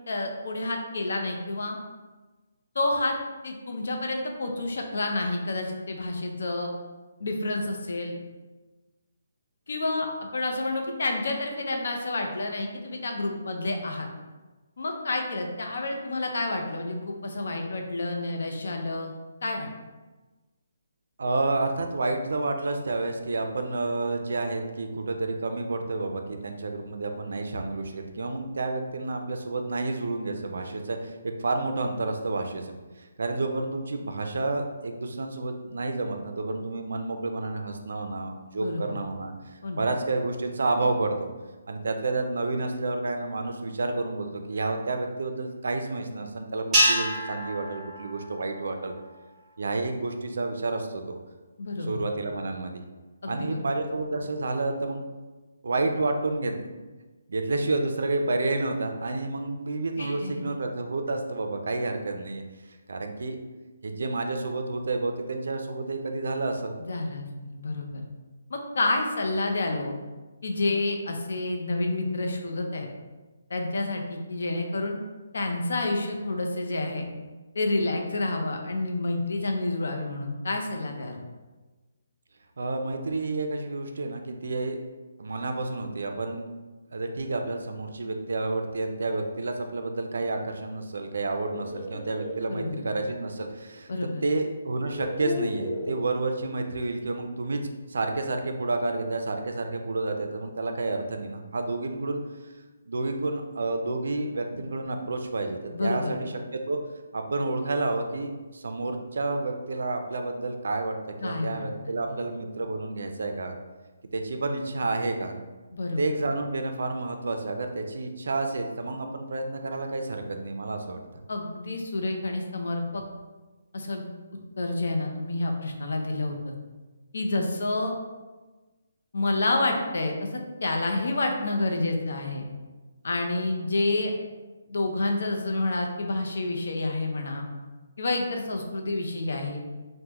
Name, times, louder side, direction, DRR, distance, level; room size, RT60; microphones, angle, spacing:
voice 1, 0.1-1.8 2.7-3.1 3.4-6.7 7.2-8.1 9.7-10.1 10.3-14.1 14.8-19.1 19.4-19.7 38.6-39.0 39.6-39.8 51.6-52.0 53.2-53.7 60.0-60.4 66.8-68.0 68.5-70.0 70.4-72.9 73.5-75.0 75.3-77.1 77.5-81.2 92.5-92.8 93.9-94.3 105.7-106.2 111.2-112.2 115.7-116.0 121.3-123.0 123.7-124.1 124.6-126.5 127.1-127.9 129.1-132.5 133.0-134.1 134.7-137.5 138.0-139.6, left 2 dB, 70° left, 2 dB, 0.5 m, -29 dB
voice 2, 21.2-32.7 33.0-39.3 39.7-41.3 41.7-48.9 49.6-51.2 51.8-52.8 53.3-55.1 55.6-56.7 57.3-62.4 62.9-63.4 63.8-66.7 82.6-84.8 85.2-86.5 86.9-93.9 94.2-102.2 102.9-106.8 107.1-111.0 111.2-113.6 114.1-115.3 116.0-121.0, right 2 dB, 70° right, 5 dB, 0.4 m, -30 dB
sound 1, 46.7-49.2, equal, 10° right, 0.7 m, -27 dB
sound 2, 91.2-92.4 93.9-94.0 94.7-96.1, left 2 dB, 10° left, 0.3 m, -35 dB
3.4 x 2.1 x 2.9 m, 1.2 s
hypercardioid pair, 170°, 0 cm